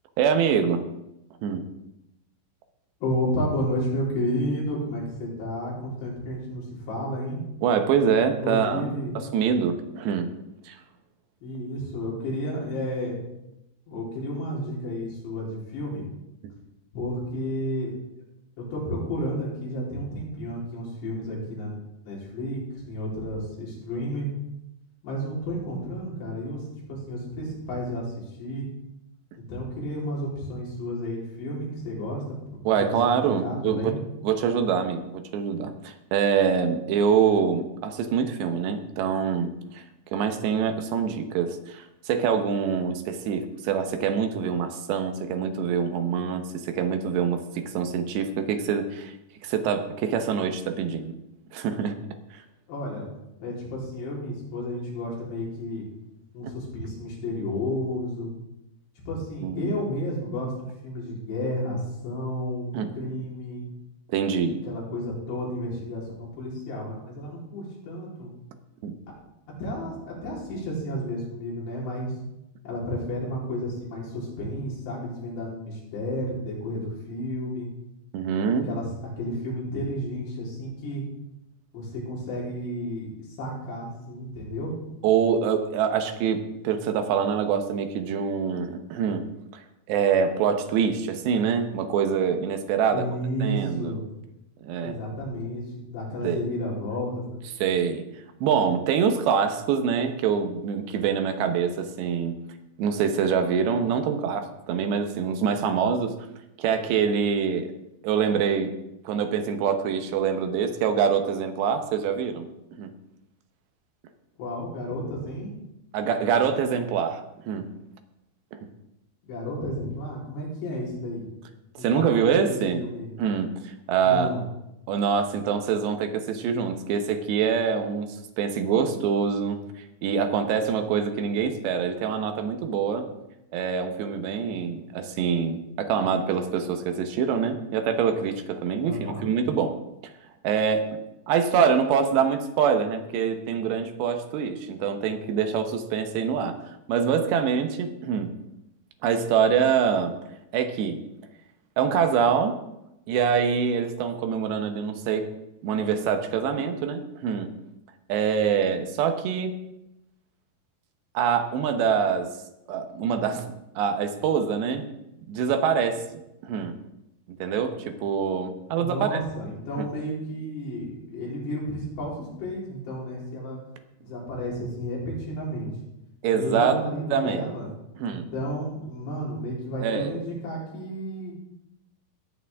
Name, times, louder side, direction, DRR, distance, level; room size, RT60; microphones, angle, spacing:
voice 1, 0.2-0.9 1.4-1.7 7.6-8.9 9.2-10.3 10.6-10.8 32.7-33.9 34.2-39.8 40.1-49.1 49.4-51.1 51.5-52.0 52.3-52.4 56.4-56.5 59.4-59.7 62.7-62.9 64.1-64.6 68.8-69.0 78.1-78.7 85.0-89.3 89.5-89.6 89.9-93.1 93.4-94.0 94.6-95.0 96.2-96.4 97.6-98.0 98.4-102.4 102.8-106.2 106.6-107.7 108.0-108.8 109.0-112.5 112.8-113.0 115.9-117.7 118.5-118.6 121.8-122.8 123.2-124.3 124.9-133.1 133.5-139.7 140.4-141.0 141.3-148.3 149.0-150.1 150.5-151.0 151.8-152.6 153.1-155.3 155.6-157.5 158.1-159.6 161.1-162.3 162.7-164.9 165.3-166.8 167.3-169.2 169.8-169.9 176.2-176.8 177.1-177.5 178.0-178.3 179.8-180.2, right 7 dB, 85° right, 7 dB, 3.3 m, -25 dB
voice 2, 3.0-7.4 8.2-9.2 11.4-13.2 13.9-16.1 16.9-17.9 18.6-21.8 22.1-24.3 25.0-28.7 29.5-32.2 32.8-34.0 52.7-53.0 53.4-55.9 56.3-58.3 59.1-62.7 62.9-63.6 64.6-68.3 69.6-72.2 72.6-77.7 78.6-78.9 79.2-81.0 81.7-84.7 92.9-94.0 94.8-97.4 114.4-115.5 119.2-121.3 121.8-123.1 124.0-124.4 138.8-139.3 168.8-173.6 174.0-175.7 176.3-177.7 178.1-181.3, equal, 80° left, -5 dB, 6.0 m, -32 dB
20.0 x 8.7 x 3.6 m, 0.88 s
omnidirectional pair, 4.8 m